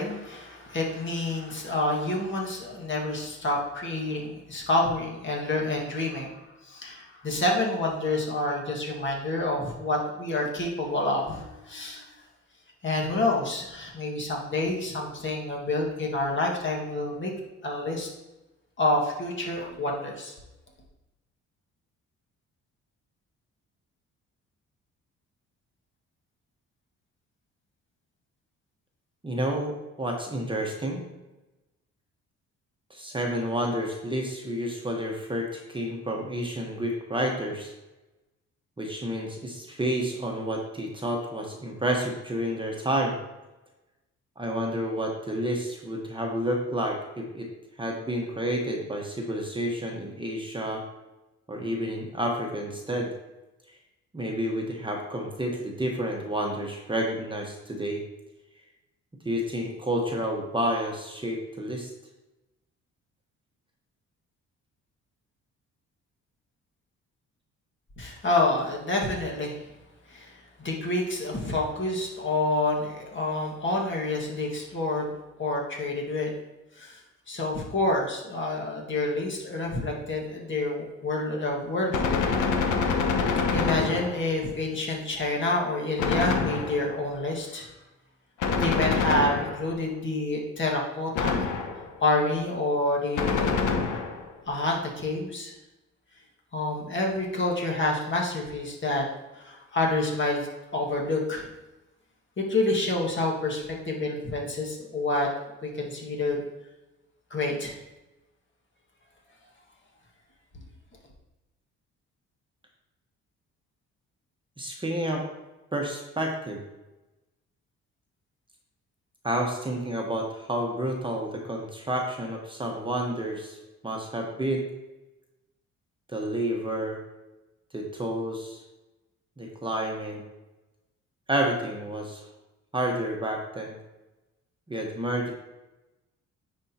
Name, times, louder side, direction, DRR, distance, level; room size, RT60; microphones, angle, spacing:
voice 1, 0.0-12.1 12.8-17.3 17.6-18.1 18.8-20.3 68.0-69.7 70.1-75.1 75.4-76.3 76.8-77.0 77.3-82.2 83.5-87.7 88.6-91.5 92.0-93.5 94.5-95.5 96.5-99.0 99.3-101.5 102.4-105.3 105.6-106.4 107.3-107.8, left 2 dB, 40° left, -1 dB, 1.8 m, -28 dB
voice 2, 29.2-31.0 32.9-37.7 38.8-43.2 44.4-47.5 47.8-50.8 51.5-53.1 54.1-58.0 59.2-61.9 114.6-115.3 115.7-116.6 119.2-124.7 126.1-127.0 127.7-128.6 129.4-130.2 131.3-132.2 132.7-133.8 134.7-135.3, right 1 dB, 15° right, 0 dB, 1.1 m, -30 dB
Gunshot gunfire, 81.9-84.4 86.0-87.0 88.4-89.8 91.1-92.0 93.2-94.3, left 5 dB, 80° left, 0.9 m, -26 dB
9.7 x 4.4 x 2.9 m, 1.0 s
cardioid pair, 90°, 30 cm